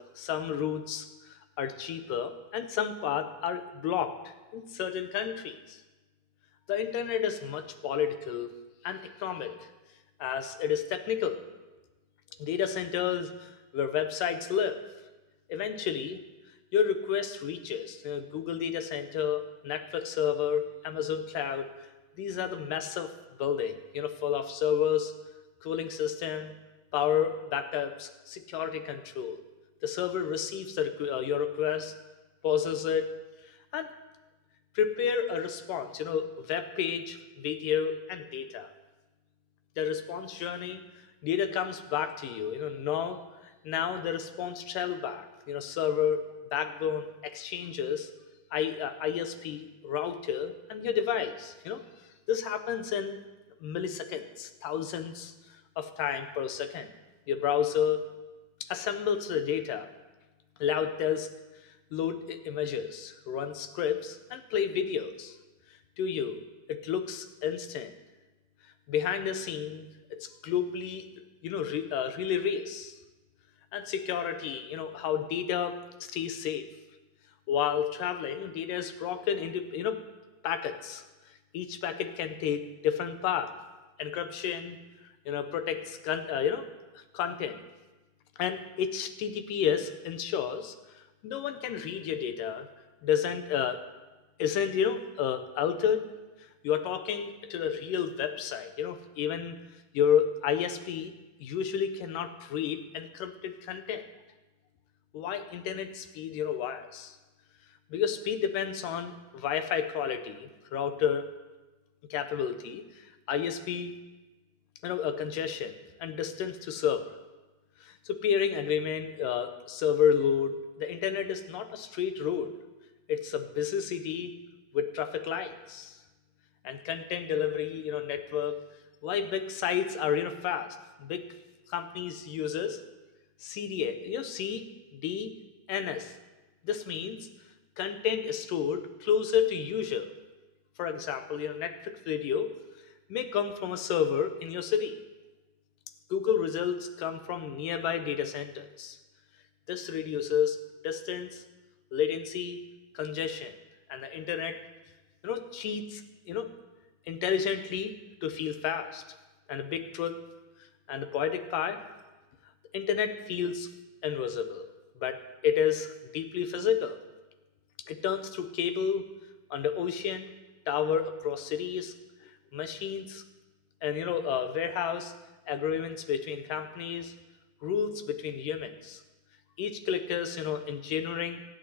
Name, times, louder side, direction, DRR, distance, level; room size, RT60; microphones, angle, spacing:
voice 1, 0.0-5.8 6.7-8.5 8.8-9.7 10.2-11.4 12.4-14.8 15.5-16.2 16.7-21.7 22.2-23.1 23.4-25.1 25.6-26.5 26.9-29.4 29.8-31.9 32.4-33.1 33.7-33.9 34.8-38.7 39.8-40.8 41.2-46.2 46.5-48.1 48.5-51.8 52.3-53.2 53.6-55.3 55.8-56.9 57.3-58.0 58.6-59.9 60.6-61.3 61.9-65.4 66.0-66.4 66.7-67.9 68.9-71.0 71.4-73.0 73.7-76.7 77.5-80.0 80.4-81.0 81.5-83.5 84.0-84.8 85.3-86.7 87.0-87.6 88.4-90.7 91.2-92.7 93.0-93.8 94.4-96.1 96.6-99.6 99.9-101.1 101.4-104.1 105.1-107.2 107.9-111.3 112.1-112.8 113.3-113.9 114.8-117.1 117.8-122.5 123.1-124.3 124.7-126.0 126.6-128.6 129.0-131.2 131.7-132.8 133.4-134.6 134.9-135.3 135.7-136.2 136.6-137.3 137.8-140.1 140.8-142.5 143.1-145.0 146.1-149.0 149.7-151.4 151.9-152.6 152.9-153.5 153.9-154.6 155.2-156.5 157.1-157.9 158.2-159.0 159.5-160.2 160.9-161.8 162.7-163.7 164.0-164.7 165.0-167.0 167.9-169.1 169.5-170.3 170.7-171.9 172.5-173.2 173.8-175.1 175.5-177.1 177.6-179.0 179.6-181.4, left 8 dB, 90° left, 9 dB, 2.6 m, -31 dB
25.0 x 9.7 x 4.2 m, 1.1 s
omnidirectional pair, 3.7 m